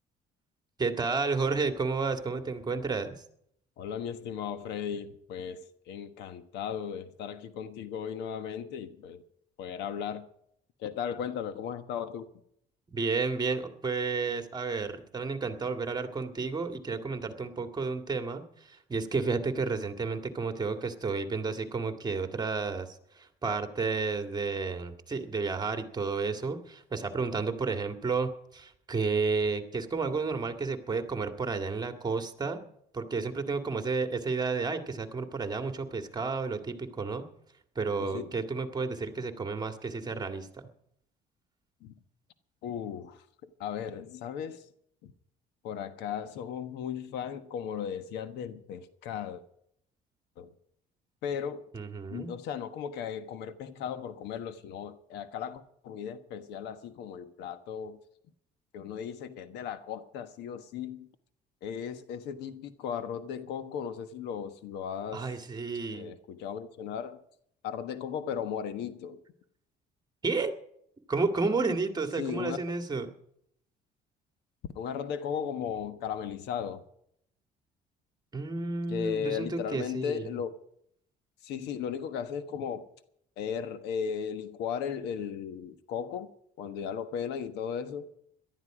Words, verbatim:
¿Qué tal, Jorge? ¿Cómo vas? ¿Cómo te encuentras? Hola, mi estimado Freddy, pues encantado de estar aquí contigo hoy nuevamente y pues poder hablar. ¿Qué tal? Cuéntame, ¿cómo has estado tú? Bien, bien. Pues, a ver, también encantado volver a hablar contigo y quería comentarte un poco de un tema. Y es que fíjate que recientemente, como te digo, que estoy viendo así como que otras partes de, sí, de viajar y todo eso. Me estaba preguntando, por ejemplo, que, que es como algo normal que se puede comer por allá en la costa, porque yo siempre tengo como ese, esa idea de, ay, que se va a comer por allá mucho pescado, lo típico, ¿no? Sí, Pero, ¿qué sí. tú me puedes decir que se come más que si sea realista? Uf, a ver, ¿sabes? Por acá somos muy fan, como lo decías, del pescado, pero, o Ujú. sea, no como que comer pescado por comerlo, sino acá la comida especial, así como el plato que uno dice que es de la costa, sí o sí, es ese típico arroz de coco, no sé si lo, si lo Ay, has eh, sí. escuchado mencionar, arroz de coco pero morenito. ¿Qué? ¿Cómo, cómo morenito? O sea, Sí, ¿cómo le un, hacen ar- eso? un arroz de coco como caramelizado, Mm, yo que siento que literalmente sí. lo, sí, sí, lo único que hace es como er- eh, licuar el, el coco cuando ya lo pelan y todo eso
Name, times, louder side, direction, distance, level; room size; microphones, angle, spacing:
voice 1, 0.8-3.2 12.9-32.6 32.9-37.2 37.8-40.5 51.7-52.3 65.1-66.1 70.2-70.5 71.1-73.1 78.3-80.3, right 4 dB, 25° right, 2.0 m, -31 dB
voice 2, 3.8-9.2 9.6-10.3 10.8-12.3 38.0-38.3 41.8-41.9 42.6-43.2 43.6-44.6 45.0-45.1 45.6-49.4 50.4-50.5 51.2-51.7 52.1-58.0 58.7-61.1 61.6-65.2 65.9-67.2 67.6-69.2 72.2-72.6 74.7-76.8 78.9-80.5 81.4-82.9 83.4-86.3 86.6-88.1, left 7 dB, 85° left, 1.3 m, -36 dB
18.0 x 12.0 x 4.9 m
cardioid pair, 110°, 17 cm